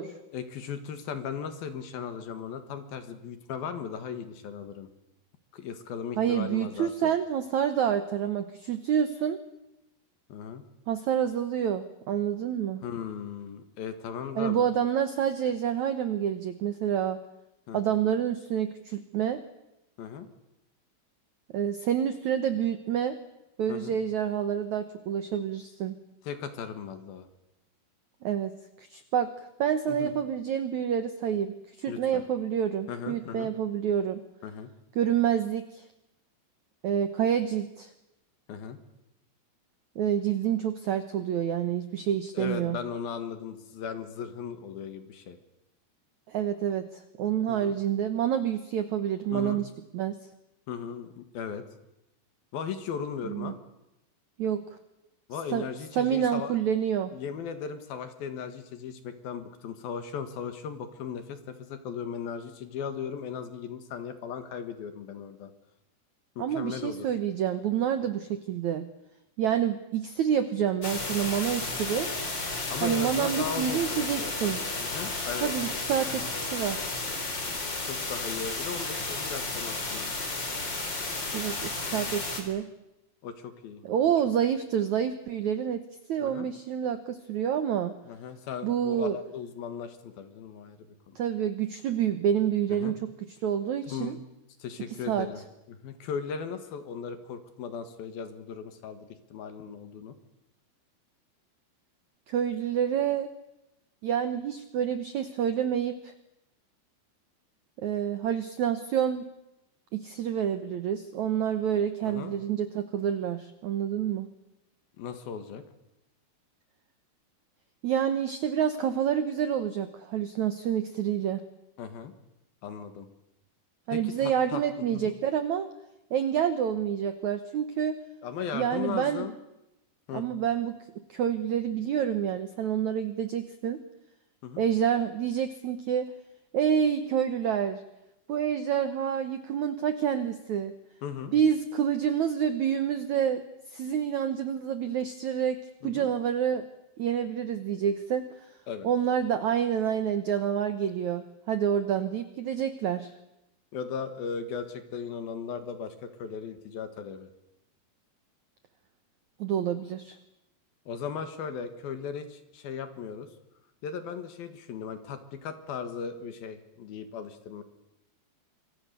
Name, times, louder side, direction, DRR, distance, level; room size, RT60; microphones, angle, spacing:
voice 1, 0.3-4.9 5.5-7.1 10.3-10.6 12.8-14.7 17.7-17.8 20.0-20.3 23.7-24.0 26.2-27.3 29.9-30.1 31.9-32.2 32.9-33.5 34.4-34.7 38.5-38.8 42.3-45.4 47.5-47.7 49.3-49.6 50.7-51.6 52.5-53.6 55.3-56.6 57.1-65.5 66.4-67.1 72.7-74.5 74.8-75.5 77.5-80.1 83.2-83.8 86.2-86.5 88.1-91.2 92.7-92.9 93.8-94.2 94.6-95.4 95.7-100.1 112.0-112.3 115.0-115.6 121.8-122.1 122.6-123.1 123.9-124.6 124.9-125.2 128.2-129.4 130.1-130.3 134.4-134.6 141.0-141.3 145.8-146.1 148.7-148.9 153.7-157.3 160.9-163.3 163.8-167.6, left 7 dB, 65° left, 10 dB, 3.2 m, -37 dB
voice 2, 6.2-9.4 10.9-12.8 14.4-17.2 17.7-19.4 21.5-23.2 23.6-26.0 28.2-28.5 28.8-29.3 29.6-34.2 35.0-35.8 36.8-37.9 40.0-42.8 46.3-49.7 49.9-50.2 53.2-53.5 54.4-54.6 55.5-55.7 55.9-57.1 66.4-68.9 69.4-72.1 72.8-74.6 75.4-76.9 81.3-82.7 83.8-85.8 86.1-87.9 88.6-89.2 91.2-92.9 93.4-94.2 95.1-95.3 102.3-103.3 104.0-106.1 107.8-109.2 109.9-114.3 117.8-121.4 123.9-125.7 126.1-128.0 128.5-129.3 130.1-130.8 131.1-133.8 134.6-136.1 136.5-137.8 138.3-140.7 141.3-143.4 143.7-145.6 145.8-146.7 147.0-148.2 148.8-153.1 159.4-160.2, right 9 dB, 75° right, 10 dB, 1.7 m, -28 dB
sound 1, 70.8-82.4, left 3 dB, 25° left, 3.9 m, -33 dB
27.5 x 24.0 x 6.9 m, 0.91 s
omnidirectional pair, 5.0 m